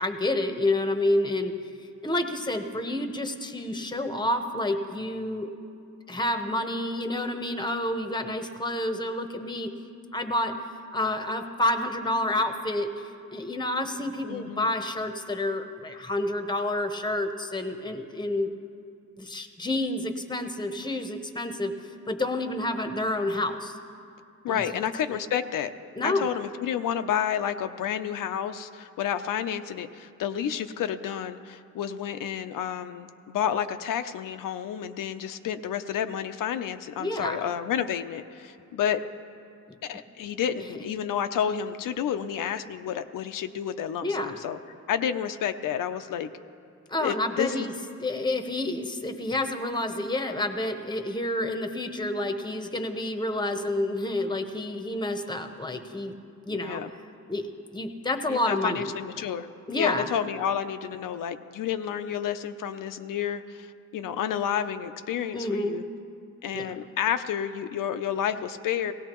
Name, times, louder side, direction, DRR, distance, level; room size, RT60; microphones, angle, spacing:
voice 1, 0.0-1.5 2.0-5.5 6.1-9.7 10.1-10.5 10.9-12.9 13.3-18.5 19.2-23.8 24.5-24.8 25.9-26.3 37.0-37.4 39.7-39.8 44.0-44.4 46.9-47.7 48.0-56.1 56.4-56.8 57.3-58.9 59.7-60.1 65.3-65.8 66.5-66.8, left 1 dB, 15° left, 7 dB, 0.9 m, -29 dB
voice 2, 14.2-14.7 24.4-25.7 26.0-39.0 39.8-44.6 44.9-46.3 47.0-47.7 56.5-56.9 58.3-59.5 59.7-65.8 66.4-68.9, left 9 dB, 90° left, 9 dB, 0.6 m, -30 dB
18.0 x 17.5 x 3.0 m, 2.5 s
cardioid pair, 115°, 32 cm